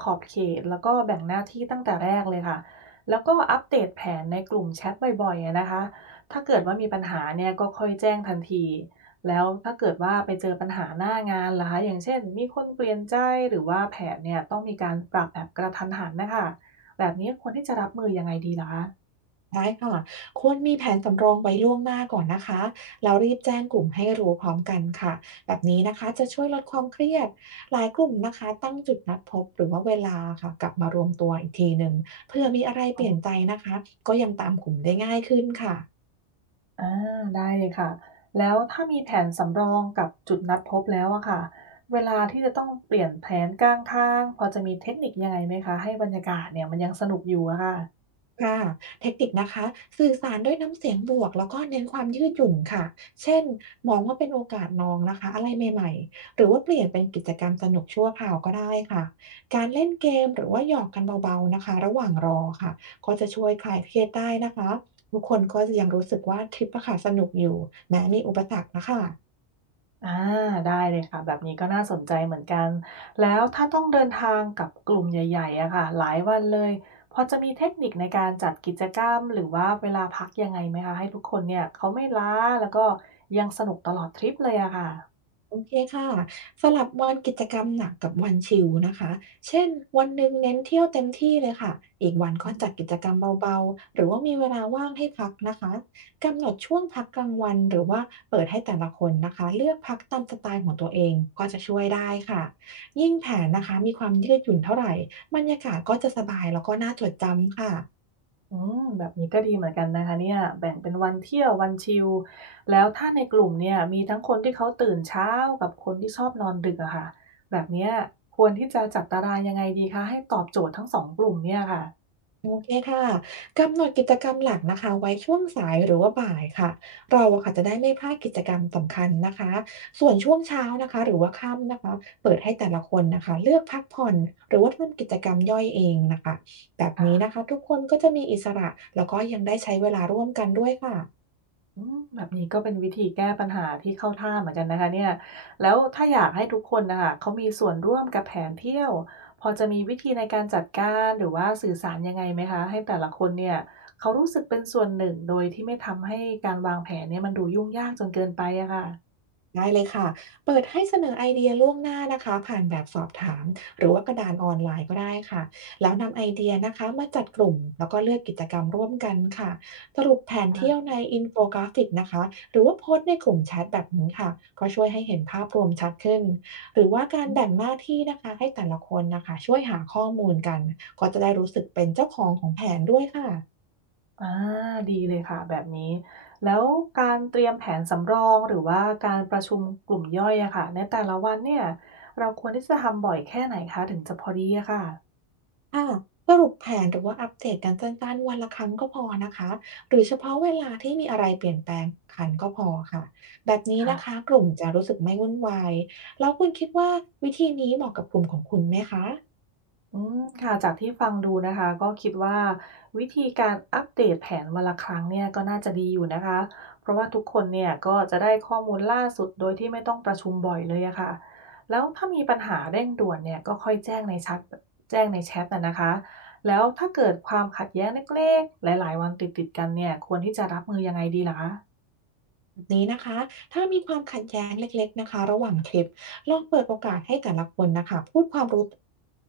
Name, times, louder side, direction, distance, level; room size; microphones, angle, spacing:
voice 1, 0.0-8.9 9.2-16.5 17.0-18.9 33.0-33.1 36.8-47.9 70.0-83.0 83.3-85.0 92.4-92.7 103.5-103.6 108.5-117.1 117.5-118.1 118.4-121.9 137.0-137.2 141.8-159.0 170.5-170.7 177.3-177.4 184.2-195.0 203.8-204.0 209.9-224.4 224.9-231.6, right 4 dB, 45° right, 0.4 m, -25 dB
voice 2, 19.5-33.8 34.1-35.8 48.4-64.8 65.1-69.1 85.5-107.8 122.4-141.1 159.5-183.4 195.7-196.0 196.3-209.2 232.6-238.7, right 7 dB, 65° right, 0.8 m, -24 dB
3.5 x 2.2 x 2.5 m
omnidirectional pair, 1.2 m